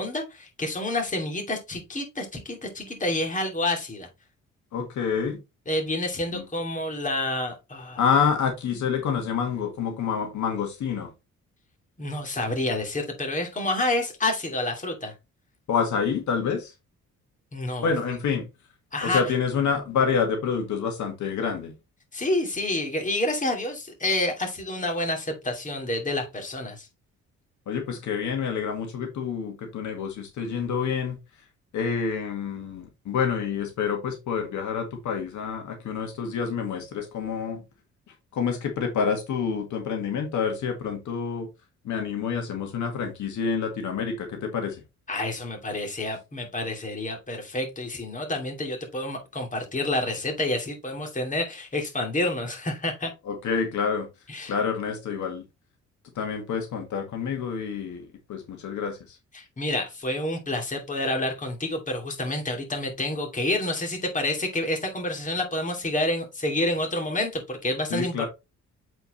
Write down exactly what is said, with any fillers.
onda, que son unas semillitas chiquitas, chiquitas, chiquitas, y es algo ácida. Ok. Eh, viene siendo como la... ah, Ah, aquí se le conoce mango, como, como mangostino. no sabría decirte, pero es como, ajá, es ácido la fruta. O azaí, tal vez. No, Bueno, en sí. fin. O sea, Ajá, tienes una variedad de productos bastante grande. sí, sí, y gracias a Dios eh, ha sido una buena aceptación de, de las personas. Oye, pues qué bien, me alegra mucho que tu, que tu negocio esté yendo bien. Em, bueno, y espero pues poder viajar a tu país a, a que uno de estos días me muestres cómo, cómo es que preparas tu, tu emprendimiento, a ver si de pronto me animo y hacemos una franquicia en Latinoamérica, ¿qué te parece? Ah, eso me parecía, me parecería perfecto. Y si no, también te, yo te puedo ma- compartir la receta y así podemos tener, expandirnos. Ok, claro, claro, Ernesto, igual tú también puedes contar conmigo y, y pues muchas gracias. Mira, fue un placer poder hablar contigo, pero justamente ahorita me tengo que ir. No sé si te parece que esta conversación la podemos seguir en, seguir en otro momento, porque es bastante Sí, claro. importante.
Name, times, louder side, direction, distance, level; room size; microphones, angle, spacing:
voice 1, 0.0-4.1 5.7-8.0 12.0-15.1 17.5-17.9 18.9-19.2 22.1-26.9 45.1-53.1 54.3-54.5 59.3-68.3, left 1 dB, 25° left, 2.7 m, -28 dB
voice 2, 4.7-5.4 6.3-6.4 8.0-11.1 15.7-16.7 17.8-18.4 19.0-21.7 27.7-31.2 31.7-37.6 38.4-41.5 41.8-44.8 53.3-54.1 54.5-55.4 56.2-58.0 58.3-59.2 67.9-68.3, left 6 dB, 70° left, 1.9 m, -27 dB
7.8 x 4.6 x 3.1 m
cardioid pair, 90°, 30 cm